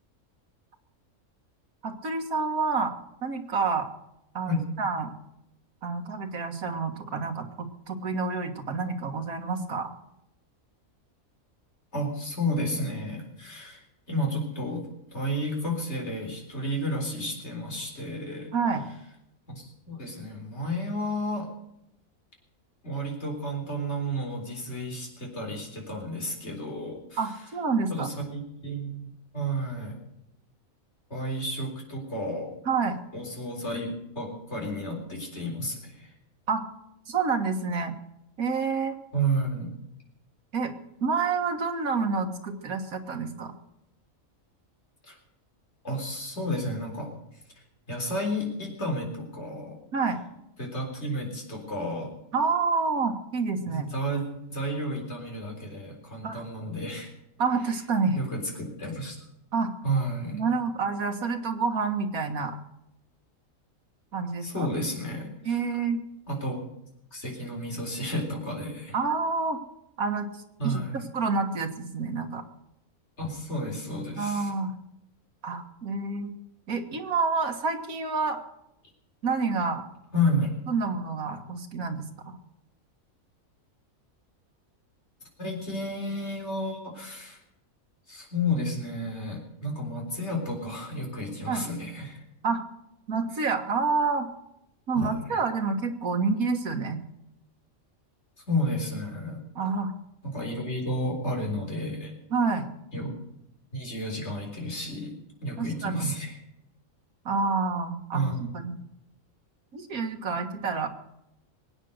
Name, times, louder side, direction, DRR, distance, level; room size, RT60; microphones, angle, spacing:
voice 1, 1.8-2.9 3.2-3.9 4.3-5.1 5.8-9.9 18.5-18.9 27.2-28.1 32.7-33.0 36.5-36.6 37.1-38.0 38.4-39.0 40.5-40.7 41.0-43.5 49.9-50.2 52.3-53.9 56.2-56.4 57.4-58.2 59.5-59.7 60.3-62.6 64.1-64.7 65.4-66.0 68.9-69.6 70.0-72.4 74.2-74.7 75.4-76.3 76.7-78.4 79.2-79.8 80.7-82.4 91.5-91.6 92.4-92.6 93.1-94.3 94.9-97.0 99.6-99.9 102.3-102.7 105.6-106.1 107.3-108.3 108.5-108.7 109.7-110.9, right 4 dB, 90° right, 5 dB, 2.1 m, -28 dB
voice 2, 11.9-13.8 14.1-14.9 15.1-18.5 19.5-21.5 22.8-27.2 27.9-29.9 31.1-32.5 33.1-36.1 39.1-39.7 45.1-45.2 45.8-47.1 47.9-49.8 50.6-52.1 53.7-54.2 54.5-57.1 58.1-59.2 59.8-60.4 64.4-65.5 66.3-66.6 67.1-69.0 70.6-71.1 73.2-74.5 80.1-80.5 85.4-87.4 88.1-92.2 94.9-95.4 98.5-99.4 100.2-102.1 102.9-103.1 103.7-105.1 105.4-106.4 108.1-108.5, equal, 50° left, 0 dB, 4.2 m, -31 dB
22.5 x 9.2 x 6.5 m, 0.81 s
omnidirectional pair, 1.5 m